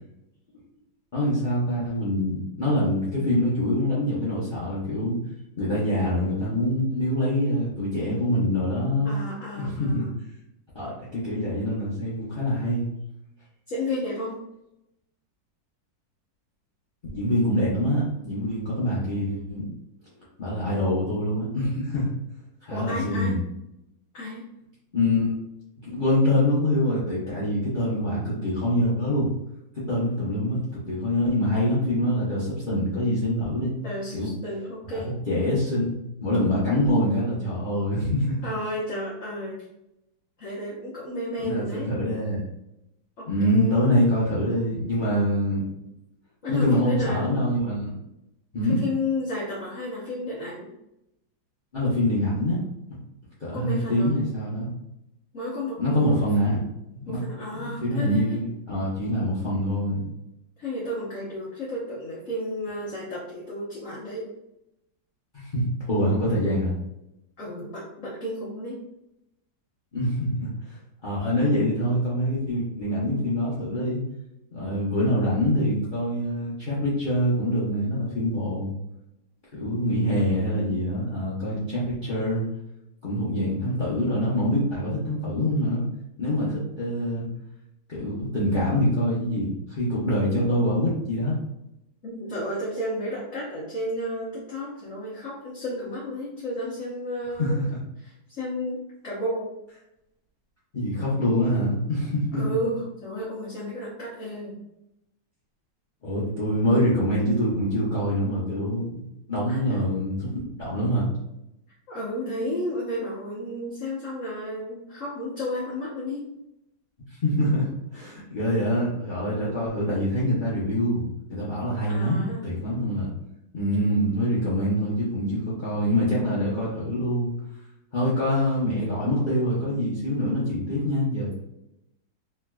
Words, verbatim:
Nó làm sao ta, mình nó là cái phim nó chủ yếu nó đánh vào cái nỗi sợ là kiểu người ta già rồi người ta muốn níu lấy ờ, tuổi trẻ của mình rồi đó. À à à. Ờ, cái kiểu vậy cho nên là xem cũng khá là hay. Diễn viên đẹp không? Diễn viên cũng đẹp lắm á, diễn viên có cái bà kia, bà là idol của tôi luôn á. Ủa Khá là ai ai xinh. ai? Ừm, quên tên nó tiêu rồi tại tại vì cái tên của bà cực kỳ khó nhớ luôn, cái tên cái tùm lum nó cực kỳ khó nhớ nhưng mà hay lắm, phim đó là The Substance, có gì xem thử đi. The Kiểu Substance, ok. bà đó trẻ xinh, mỗi lần bà cắn môi cái là trời ơi. Ôi trời ơi, thấy thấy cũng cũng mê mê rồi Nên xem đấy. thử đi. Ừ, Ok. tối nay coi thử đi nhưng mà Bắt nói đầu chung là phim nó đấy không sợ là lắm đâu nhưng mà ừ, phim phim dài tập à hay là phim điện ảnh? nó là phim điện ảnh á, cỡ Có mấy hai phần tiếng rồi? hay sao đó. Mới có một Nó có một một phần à, một nó phần à? phim nó Thế hình thế như ờ, chỉ là một phần thôi. thế thì tôi còn cày được chứ tôi tưởng là phim à, dài tập thì tôi chịu hẳn đấy. Thua không có thời gian hả? Ừ, bận bận kinh khủng đấy. Ờ, ờ, nếu vậy thì thôi coi mấy cái phim điện ảnh, những phim đó thử đi. Rồi bữa nào rảnh thì coi uh, Jack Reacher cũng được nè, nó là phim bộ kiểu nghỉ hè hay là gì đó. Ờ, coi Jack Reacher cũng thuộc dạng thám tử rồi đó, mà không biết bà có thích thám tử không nữa. Nếu mà thích ờ, kiểu tình cảm thì coi cái gì khi cuộc đời cho tôi quả quýt gì đó. Ừ, trời ơi, tôi xem mấy đoạn cắt ở trên ờ, TikTok, trời ơi, khóc đến sưng cả mắt đấy, chưa dám xem ờ, xem cả bộ. Gì khóc luôn á hả? Ừ, trời ơi, ông phải xem mấy cái đoạn cắt ê. Ủa tôi mới recommend chứ tôi cũng chưa coi nữa mà kiểu À đóng thế à? uh, xúc động lắm mà. Ừ, thấy mọi người bảo xem xong là khóc muốn trôi hai con mắt luôn đi. Ghê vậy, rồi để coi thử tại vì thấy người ta review, người ta bảo là hay lắm À, tuyệt lắm nên là ừm, mới recommend thôi chứ cũng chưa có coi, nhưng mà chắc là để coi thử luôn. Thôi có mẹ gọi mất tiêu rồi, có gì xíu nữa nói chuyện tiếp nha giờ.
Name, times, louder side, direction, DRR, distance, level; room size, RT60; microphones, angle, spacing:
voice 1, 1.1-5.2 5.6-9.1 9.6-10.1 10.7-12.9 17.1-19.7 20.4-22.1 22.6-23.4 24.9-25.4 25.8-29.3 29.7-30.6 30.9-33.7 34.1-34.3 34.9-38.4 41.4-42.4 43.3-45.6 46.5-48.0 48.5-48.8 51.7-52.6 53.4-54.7 55.8-56.6 56.9-57.2 57.5-60.0 65.4-66.7 69.9-70.8 71.0-74.0 74.5-78.7 79.5-82.4 83.0-85.8 86.2-87.3 87.9-91.4 97.4-97.8 100.7-102.6 106.0-110.3 110.6-111.1 117.2-121.0 121.3-123.1 123.5-127.3 127.9-131.3, left 1 dB, 75° left, -8 dB, 0.4 m, -25 dB
voice 2, 9.0-10.1 13.7-14.4 22.7-23.4 24.1-24.5 33.8-35.1 38.4-39.6 40.4-41.9 43.2-43.8 46.4-47.3 48.7-50.7 53.5-54.1 55.3-56.2 57.1-58.4 60.6-64.3 67.4-68.8 79.5-79.8 92.0-97.6 98.0-99.5 102.4-104.6 109.5-109.8 111.9-116.3 121.8-122.5, left 1 dB, 50° left, -8 dB, 1.0 m, -32 dB
3.4 x 3.0 x 2.2 m, 0.85 s
omnidirectional pair, 2.1 m